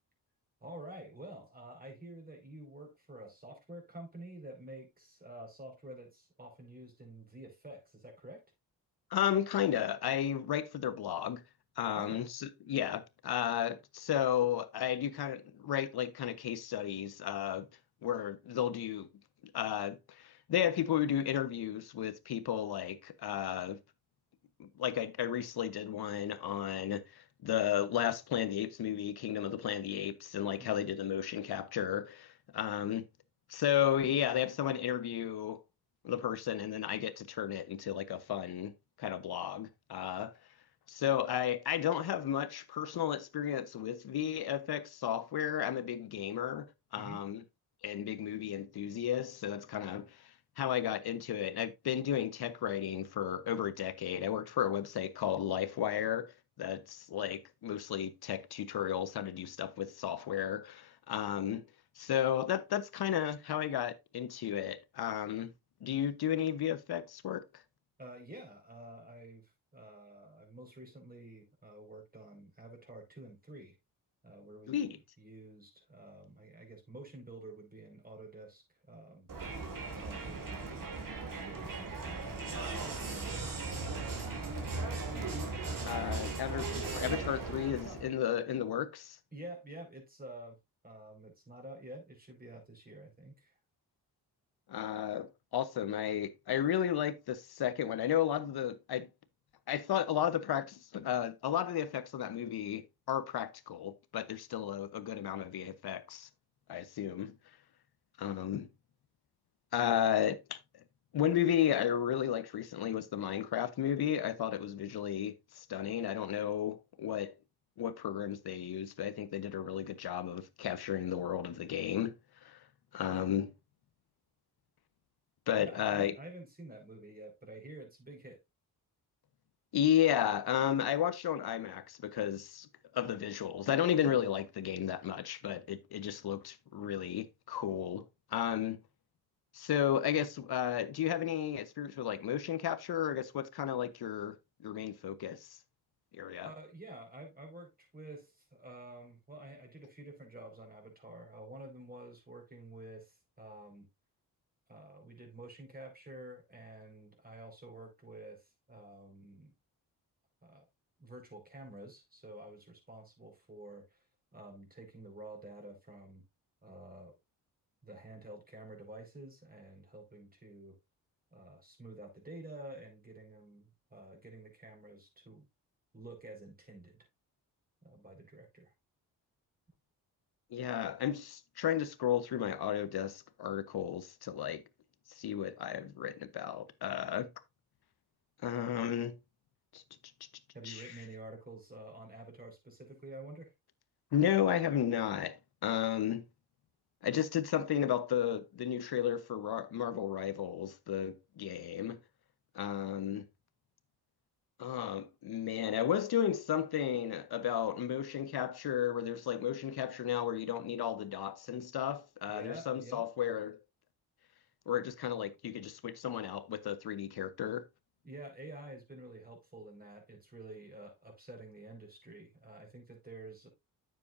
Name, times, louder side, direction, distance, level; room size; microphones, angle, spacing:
voice 1, 0.6-8.4 11.9-12.3 30.6-30.7 47.0-47.2 68.0-73.8 74.2-79.3 79.9-80.9 81.6-83.4 89.3-90.6 90.8-93.5 125.7-128.4 146.4-153.9 154.7-159.5 160.4-160.7 161.0-164.0 164.3-166.2 166.6-167.2 167.8-170.8 171.3-175.5 175.9-177.1 177.8-178.7 190.5-193.5 212.3-213.0 218.0-223.5, right 1 dB, 20° right, 5.2 m, -50 dB
voice 2, 9.1-11.4 11.8-17.7 18.0-19.1 19.5-23.8 24.6-33.0 33.5-35.6 36.0-38.7 39.0-40.3 40.9-46.7 46.9-47.4 47.8-50.2 50.6-56.3 56.6-61.6 62.0-65.5 65.8-67.4 74.7-75.0 85.8-89.2 94.7-99.1 99.7-106.3 106.7-107.4 108.2-108.7 109.7-110.6 111.1-117.3 117.8-122.1 122.4-122.6 122.9-123.5 125.5-126.1 129.7-132.7 132.9-138.0 138.3-138.8 139.5-144.4 144.6-145.4 146.1-146.5 180.5-184.6 185.2-187.3 188.4-189.1 189.7-189.8 190.6-190.9 194.1-196.2 197.0-202.0 202.5-203.2 204.6-213.6 214.7-217.6, left 10 dB, 70° left, 1.0 m, -33 dB
Crowd, 79.3-88.1, right 3 dB, 55° right, 3.0 m, -38 dB
9.6 x 7.8 x 2.6 m
cardioid pair, 60°, 40 cm